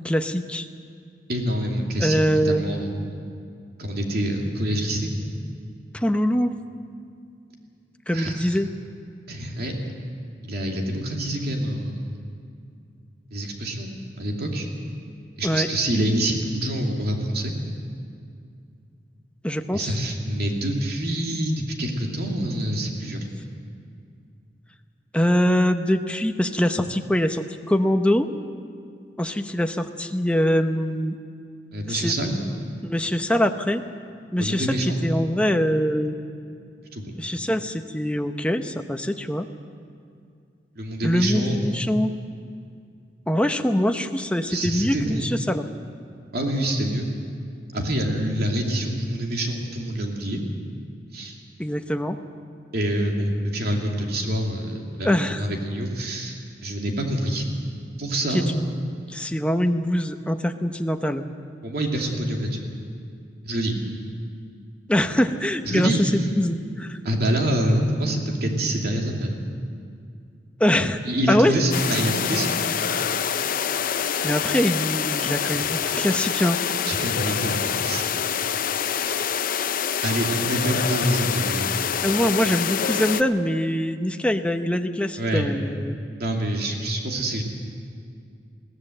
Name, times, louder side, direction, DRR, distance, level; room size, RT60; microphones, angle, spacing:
voice 1, 0.0-0.7 2.0-2.9 5.9-6.5 8.1-8.7 15.4-15.7 19.4-19.9 25.1-28.3 29.2-31.2 31.9-32.1 32.8-33.8 34.3-36.1 37.2-39.5 41.0-42.1 43.3-45.7 51.6-52.2 55.0-55.4 59.1-61.2 64.9-67.0 70.6-71.0 71.3-71.5 74.2-76.6 82.0-86.0, equal, 5° left, 6 dB, 0.8 m, -23 dB
voice 2, 1.3-3.0 3.8-5.1 8.1-8.6 9.3-9.7 10.4-12.1 13.3-14.7 15.4-17.5 19.7-23.2 31.7-32.4 34.4-35.0 36.9-37.2 40.8-41.8 44.5-45.3 46.3-47.1 47.7-50.4 51.1-51.3 52.7-57.5 58.0-58.5 61.6-62.7 63.4-63.7 65.6-66.2 67.0-69.4 71.0-72.6 75.5-75.7 76.8-78.0 80.0-81.7 85.2-85.5 86.2-87.4, right 1 dB, 60° right, 1 dB, 2.7 m, -26 dB
sound 1, 71.7-83.2, left 8 dB, 50° left, 0.6 m, -26 dB
21.5 x 16.0 x 7.9 m, 2.4 s
head